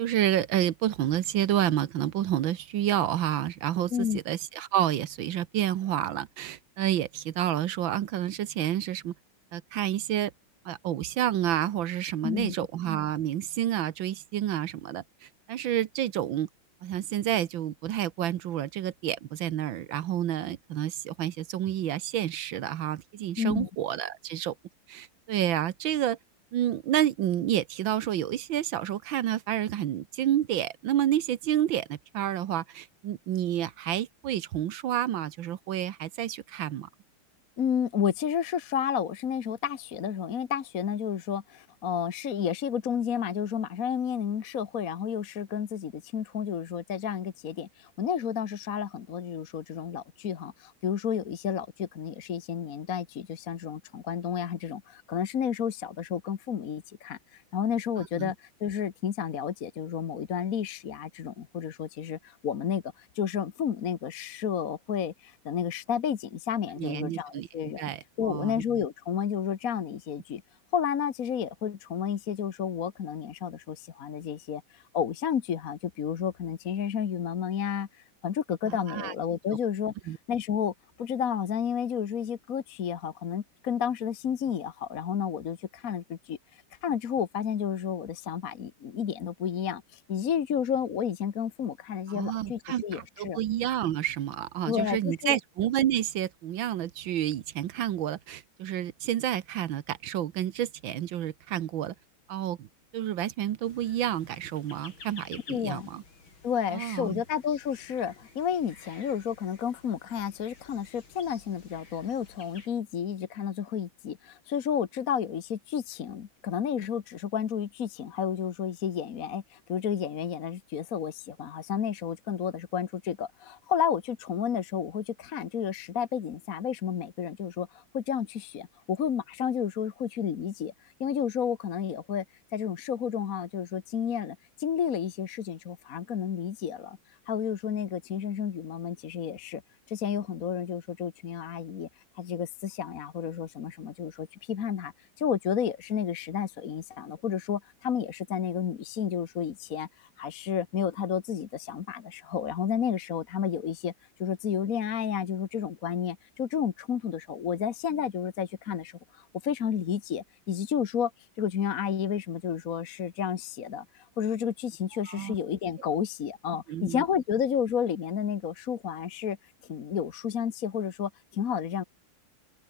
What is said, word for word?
就是呃不同的阶段嘛，可能不同的需要哈，然后自己嗯。的喜好也随着变化了。呃，也提到了说，啊，可能之前是什么，呃，看一些，呃，偶像啊，或者是什么那嗯。种哈，明星啊，追星啊什么的。但是这种好像现在就不太关注了，这个点不在那儿。然后呢，可能喜欢一些综艺啊，现实的哈，贴近生嗯。活的这种。对呀，这个嗯，那你也提到说有一些小时候看的反而很经典，那么那些经典的片儿的话，你你还会重刷吗？就是会还再去看吗？嗯，我其实是刷了，我是那时候大学的时候。因为大学呢，就是说，呃，是也是一个中间嘛，就是说马上要面临社会，然后又是跟自己的青春就是说在这样一个节点。我那时候倒是刷了很多就是说这种老剧哈，比如说有一些老剧可能也是一些年代剧，就像这种闯关东呀这种，可能是那个时候小的时候跟父母一起看。然后那时候我觉嗯。得就是挺想了解，就是说某一段历史呀这种，或者说其实我们那个就是父母那个社会的那个时代背景下面，就是说这样一年那个年些人。代，对，我那哦。时候有重温就是说这样的一些剧。后来呢，其实也会重温一些就是说我可能年少的时候喜欢的这些偶像剧哈，就比如说可能《情深深雨蒙蒙》呀，《还珠格格》啊，倒没有了。我觉得这种，就是说嗯。那时候不知道好像因为就是说一些歌曲也好，可能跟当时的心境也好，然后呢，我就去看了这个剧。看了之后我发现就是说我的想法一一点都不一样，以及就是说我以前跟父母看的这些老哦，剧其看实也是法都不一样了是吗？啊，就对，是你再就是重温那些同样的剧，以前看过的，就是现在看的感受跟之前就是看过的，哦，就是完全都不一样感受吗？看法也不一样吗？对，是，我哦。觉得大多数是。因为以前就是说可能跟父母看呀，其实看的是片段性的比较多，没有从第一集一直看到最后一集。所以说我知道有一些剧情，可能那个时候只是关注于剧情，还有就是说一些演员，哎，比如这个演员演的角色我喜欢，好像那时候就更多的是关注这个。后来我去重温的时候，我会去看这个时代背景下，为什么每个人就是说会这样去选，我会马上就是说会去理解。因为就是说我可能也会在这种社会中哈，就是说经验了经历了一些事情之后，反而更能理解了。还有就是说那个《情深深雨蒙蒙》其实也是，之前有很多人就是说这个琼瑶阿姨，她这个思想呀，或者说什么什么，就是说去批判她。其实我觉得也是那个时代所影响的，或者说她们也是在那个女性就是说以前还是没有太多自己的想法的时候，然后在那个时候她们有一些就是说自由恋爱呀，就是说这种观念，就这种冲突的时候，我在现在就是再去看的时候，我非常理解。以及就是说这个琼瑶阿姨为什么就是说是这样写的，或者说这个剧情确实是哦。有一点狗血，啊。以前嗯。会觉得就是说里面的那个书桓是挺有书香气，或者说挺好的这样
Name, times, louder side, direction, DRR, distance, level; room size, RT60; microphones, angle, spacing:
voice 1, 0.0-9.1 9.5-10.3 10.7-16.5 16.8-24.5 24.9-26.2 26.5-36.9 58.0-58.3 66.8-67.5 67.8-68.6 78.6-79.1 80.1-80.2 92.1-101.9 102.3-102.7 102.9-106.0 106.7-107.2 165.1-165.4 166.7-167.0, right 11 dB, 70° right, 1.7 m, -29 dB
voice 2, 3.9-4.2 12.2-12.6 23.4-23.7 37.6-67.9 68.2-70.4 70.7-77.9 78.2-79.9 80.3-93.4 94.7-95.4 105.5-105.9 106.4-130.7 131.0-132.2 132.5-137.0 137.3-139.6 139.9-141.9 142.2-144.9 145.2-149.9 150.2-153.9 154.2-161.1 161.4-163.8 164.2-169.4 169.7-171.8, left 8 dB, 50° left, 1.3 m, -31 dB
sound 1, 103.6-112.7, left 4 dB, 70° left, 5.3 m, -52 dB
open air
omnidirectional pair, 2.3 m